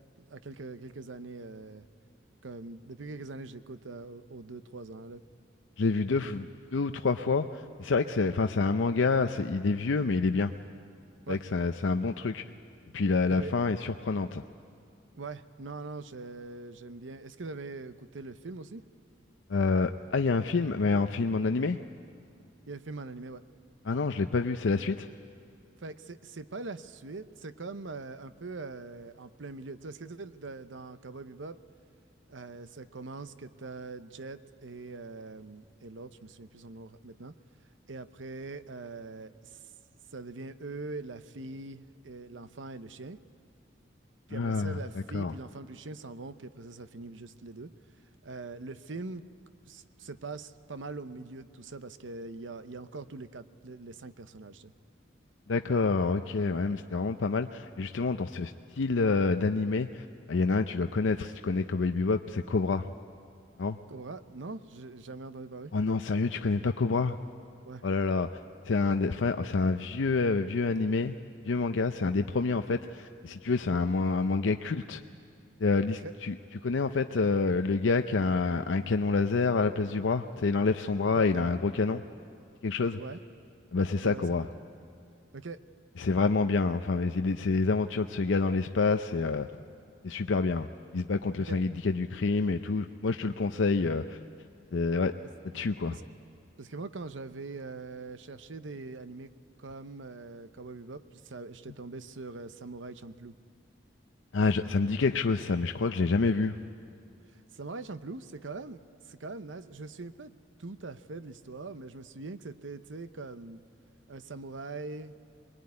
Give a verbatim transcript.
à quelques, quelques années, euh, comme, depuis quelques années, j'écoute euh, aux deux, trois ans, là. Je l'ai vu deux, f- deux ou trois fois. C'est vrai que c'est, enfin, c'est un manga, c'est- il est vieux, mais il est bien. C'est vrai Ouais. que c'est un, c'est un bon truc. Et puis la, la fin est surprenante. Ouais, non, non, j'ai- j'aime bien. Est-ce que vous avez écouté le film aussi? Euh, ah, il y a un film, mais un film en animé? Il y a un film en animé, ouais. Ah non, je l'ai pas vu, c'est la suite? Fait que c'est c'est pas la suite, c'est comme euh, un peu euh, en plein milieu. Tu sais, ce que tu sais, de- dans Cowboy Bebop, euh, ça commence que t'as Jet et, euh, et l'autre, je me souviens plus son nom maintenant. Et après, euh, c- ça devient eux, la fille, et l'enfant et le chien. Puis après ça, Ah, la fille d'accord. puis l'enfant puis le chien s'en vont, puis après ça, ça finit juste les deux. Euh, le film s- se passe pas mal au milieu de tout ça parce qu'il y a, il y a encore tous les quatre, les les cinq personnages, tu sais. D'accord, ok, ouais, mais c'était vraiment pas mal. Et justement, dans ce style euh, d'animé, il y en a un que tu dois connaître, si tu connais Cowboy Bebop, c'est Cobra, non? Cobra? Non, j'ai jamais entendu parler. Oh non, sérieux, tu connais pas Cobra? Ouais. Oh là là, c'est un, des- enfin, c'est un vieux, euh, vieux animé, vieux manga, c'est un des premiers en fait. Et si tu veux, c'est un, man- un manga culte. Euh, l'his- Ok. tu, tu connais en fait euh, le gars qui a un, un canon laser à la place du bras? Tu sais, il enlève son bras et il a un gros canon? C'est quelque chose? Ouais. Bah c'est ça, Non, ça me Cobra. dit rien. Ok. C'est vraiment bien, hein. Enfin, mais il est- c'est les aventures de ce gars dans l'espace et euh, c'est super bien. Il se bat contre le syndicat du crime et tout. Moi, je te le conseille. Euh, c'est- ouais, Parce, ça tue quoi. parce- parce que moi, quand j'avais euh, cherché des animés comme euh, Cowboy Bebop, ça- j'étais tombé sur euh, Samurai Champloo. Ah, je- ça me dit quelque chose ça, mais je crois que je l'ai jamais vu. Samurai Champloo, c'est quand même, c'est quand même nice. Je me souviens pas tout à fait de l'histoire, mais je me souviens que c'était, tu sais, comme un samouraï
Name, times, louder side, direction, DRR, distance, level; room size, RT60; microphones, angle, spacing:
voice 1, 0.0-1.9 2.4-5.2 11.3-11.4 13.3-13.5 15.1-18.8 22.7-23.4 25.8-31.6 32.3-37.3 37.9-39.6 40.1-43.2 44.3-47.7 48.2-49.2 49.7-54.7 63.9-65.7 67.6-67.8 76.0-76.1 81.1-81.3 82.9-83.2 84.0-84.5 85.3-85.6 91.5-91.6 95.9-96.0 96.6-99.3 99.6-103.4 107.3-110.3 110.6-113.6 114.1-115.1, right 3 dB, 90° right, 12 dB, 0.8 m, -42 dB
voice 2, 5.8-10.5 11.3-12.4 12.9-14.4 19.5-21.8 23.9-25.1 44.3-44.8 45.1-45.3 55.5-62.9 63.6-63.8 65.7-67.2 67.8-68.3 68.6-71.1 71.4-75.0 75.6-76.3 76.6-82.0 82.6-83.0 83.7-84.5 86.0-89.5 90.0-94.2 94.7-95.1 95.5-96.0 104.3-106.5, left 4 dB, 85° left, 7 dB, 0.6 m, -27 dB
22.0 x 21.5 x 9.6 m, 2.5 s
head